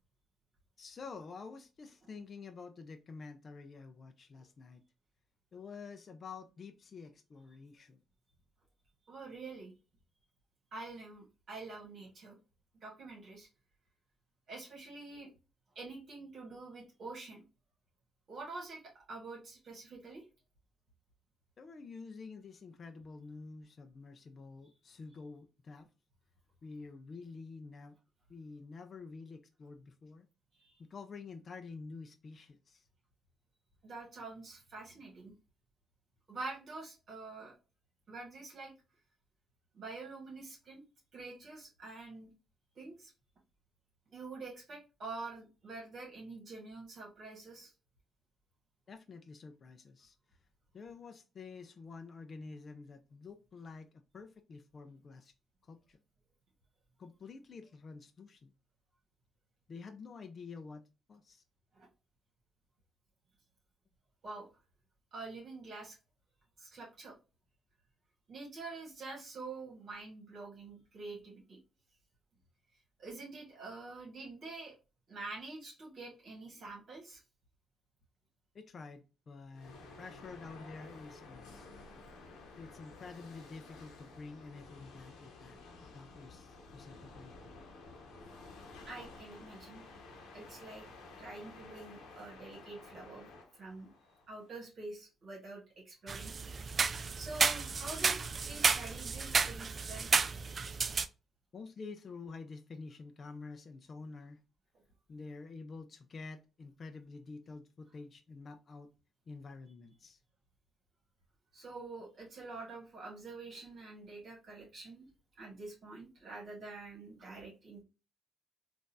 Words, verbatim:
So, I was just thinking about the documentary I watched last night. It was about deep sea exploration. Oh, really? I love I love nature documentaries, especially anything to do with ocean. What was it about specifically? They were using this incredible new submersible Sugo depth we really nev- we never really explored before, uncovering entirely new species. That sounds fascinating. Were those uh, were these like bioluminescent creatures and things you would expect, or were there any genuine surprises? Definitely surprises. There was this one organism that looked like a perfectly formed glass sculpture, completely translucent. They had no idea what it was. Wow, a living glass sculpture. Nature is just so mind-blowing creativity, isn't it? Uh, did they manage to get any samples? They tried, but the pressure down there is immense. It's incredibly difficult to bring anything back in time without res- disintegration. I can imagine. It's like trying to bring a delicate flower from outer space without exploding. So, how did they study these things then? Mostly through high definition cameras and sonar, they're able to get incredibly detailed footage and map out environments. So, it's a lot of observation and data collection at this point rather than direct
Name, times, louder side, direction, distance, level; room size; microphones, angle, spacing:
voice 1, 0.8-4.8 5.5-8.0 21.6-25.9 26.6-28.0 28.3-30.3 30.8-32.8 48.9-50.1 50.7-53.9 54.1-55.3 55.7-56.0 57.0-58.5 59.7-60.8 61.1-61.4 78.5-81.7 82.6-85.6 85.9-87.6 101.5-104.4 105.1-108.9 109.3-110.2, left 4 dB, 45° left, 0.4 m, -49 dB
voice 2, 9.1-9.7 10.7-12.4 12.8-13.5 14.5-15.3 15.7-17.4 18.3-20.2 30.5-30.8 33.8-35.3 36.3-37.5 38.1-38.7 39.7-40.8 41.1-42.3 42.7-43.1 44.1-47.7 61.7-61.9 64.2-64.5 65.1-66.0 66.6-67.1 68.3-71.6 73.0-74.7 75.1-77.2 88.9-89.8 90.3-90.9 91.2-93.3 93.5-93.9 94.3-96.3 97.2-100.1 111.5-115.1 115.4-117.8, right 3 dB, 55° right, 1.5 m, -46 dB
sound 1, 79.5-94.7, left 3 dB, 90° left, 0.9 m, -53 dB
sound 2, 96.1-101.0, right 5 dB, 40° right, 0.3 m, -32 dB
3.7 x 2.5 x 2.6 m
cardioid pair, 90°, 0 cm